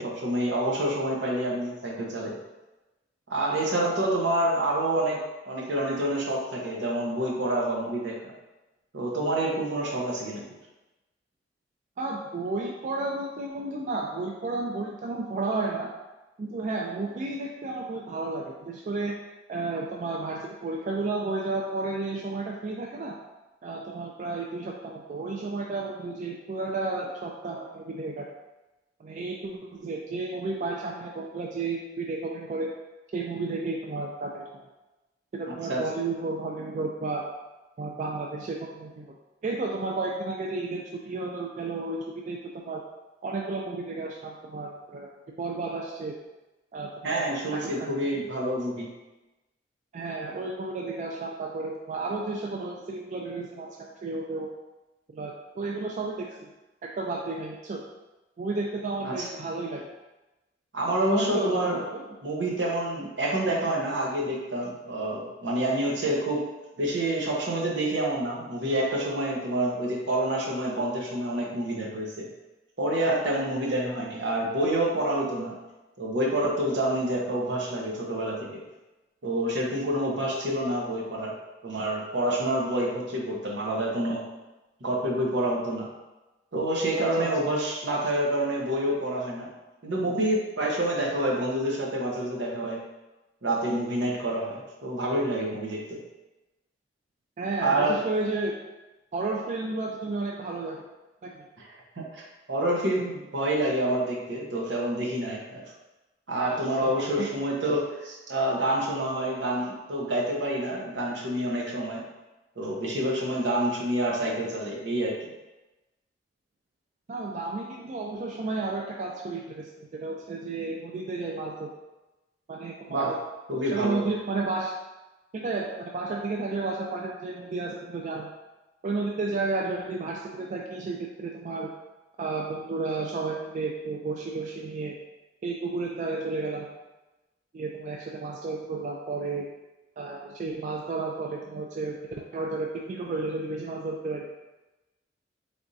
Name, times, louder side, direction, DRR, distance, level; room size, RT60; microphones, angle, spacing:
voice 1, 0.0-2.4 3.3-8.3 8.9-10.4 35.5-35.8 47.0-48.9 59.0-59.3 60.7-61.8 62.2-66.5 66.8-72.3 72.8-75.6 76.0-78.6 79.2-81.3 81.6-84.2 84.8-85.9 86.5-89.5 89.8-92.8 93.4-96.0 97.6-98.0 101.6-105.6 106.3-112.0 112.6-115.2 122.9-123.2 123.5-124.1, right 1 dB, 80° right, -1 dB, 0.8 m, -28 dB
voice 2, 12.0-15.9 16.4-19.2 19.5-23.2 23.6-28.2 29.0-32.7 33.1-34.7 35.3-37.3 37.8-39.2 39.4-42.0 42.3-42.8 43.2-46.1 46.7-47.3 47.5-48.2 49.9-54.5 55.1-56.3 56.8-57.8 58.4-59.9 61.1-62.0 87.0-87.3 97.4-98.6 99.1-100.8 101.2-101.4 106.4-107.3 117.1-121.7 122.5-123.2 123.7-124.7 125.3-128.3 128.8-131.7 132.2-135.0 135.4-136.7 137.5-139.5 140.0-144.3, right 3 dB, 45° right, 0 dB, 0.3 m, -32 dB
3.9 x 3.4 x 2.6 m, 1.1 s
head